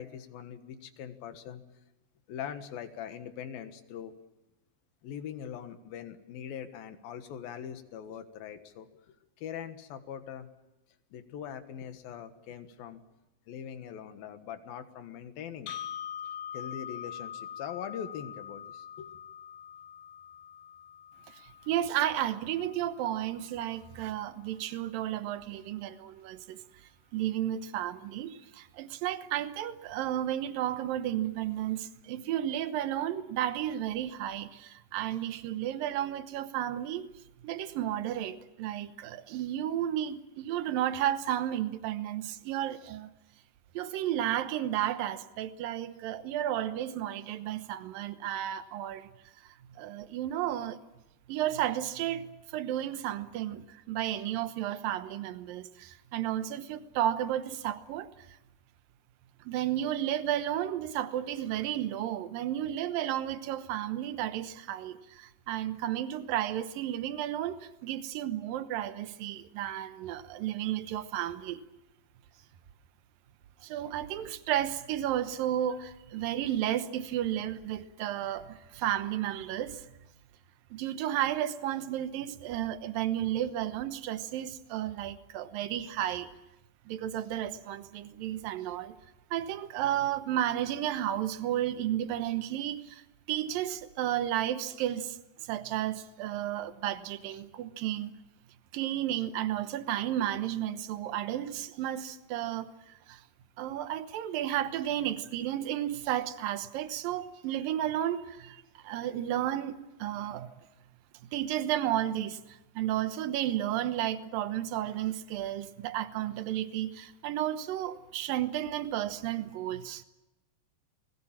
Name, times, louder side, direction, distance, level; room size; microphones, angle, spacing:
voice 1, 0.0-1.6 2.3-4.1 5.0-10.5 11.1-13.0 13.5-15.7 16.5-19.2, left 9 dB, 90° left, 3.3 m, -42 dB
sound 1, 15.7-23.7, left 9 dB, 70° left, 2.9 m, -44 dB
voice 2, 21.7-26.6 27.1-37.1 37.4-43.1 43.7-49.1 49.8-50.8 51.3-52.3 52.5-58.1 59.5-71.6 73.6-79.8 80.7-86.3 86.9-89.0 89.3-93.0 93.3-95.2 95.5-98.1 98.7-103.2 103.6-110.5 111.3-120.0, right 12 dB, 80° right, 2.8 m, -32 dB
29.5 x 20.5 x 7.4 m
omnidirectional pair, 4.1 m